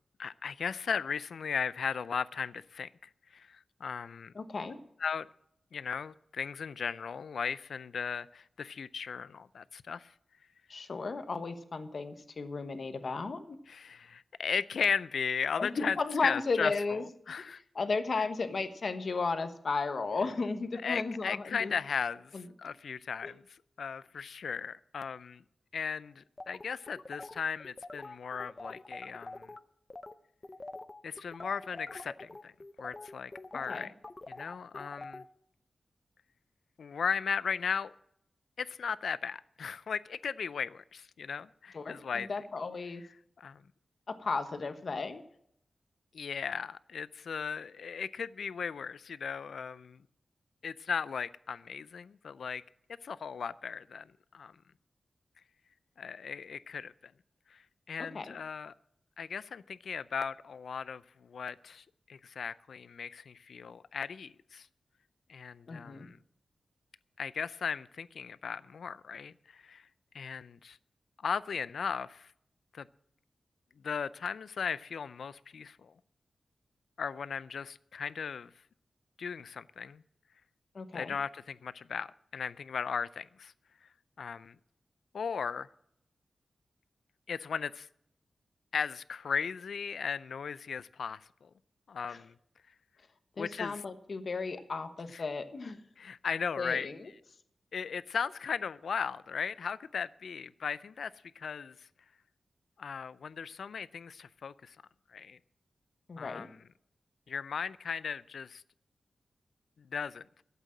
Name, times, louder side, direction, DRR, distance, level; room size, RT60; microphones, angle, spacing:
voice 1, 0.2-4.3 5.0-5.3 5.7-10.1 13.7-16.0 16.2-16.7 17.3-17.6 20.8-25.4 25.7-29.5 31.0-32.5 32.8-33.9 34.3-35.2 36.8-37.9 38.6-42.3 43.4-43.6 46.1-50.0 50.6-52.6 53.0-54.5 56.0-57.1 57.5-57.6 57.9-58.7 59.2-61.8 62.1-64.7 65.3-66.2 67.2-69.9 70.1-70.8 71.2-72.3 72.7-72.9 73.8-75.9 77.0-78.5 79.2-80.0 80.9-83.5 84.2-84.6 85.1-85.7 87.3-87.9 88.7-91.5 91.9-92.3 93.4-93.8 95.1-95.2 96.0-96.9 97.7-101.9 102.8-104.8 105.1-105.4 106.2-106.6 107.3-108.6 109.8-110.2, left 6 dB, 90° left, 18 dB, 0.4 m, -36 dB
voice 2, 4.3-4.8 10.7-13.6 15.6-17.0 17.4-21.7 22.3-22.5 23.2-23.3 33.7-33.9 41.7-43.0 44.1-45.2 58.0-58.2 65.7-66.1 80.7-81.1 92.1-92.2 93.4-95.8 96.6-97.1 106.1-106.5, left 4 dB, 50° left, 9 dB, 1.2 m, -34 dB
sound 1, 26.4-29.6 29.9-30.1 30.4-35.2, left 2 dB, 25° left, 0.6 m, -45 dB
12.5 x 8.2 x 7.7 m, 0.72 s
wide cardioid pair, 160°, 0 cm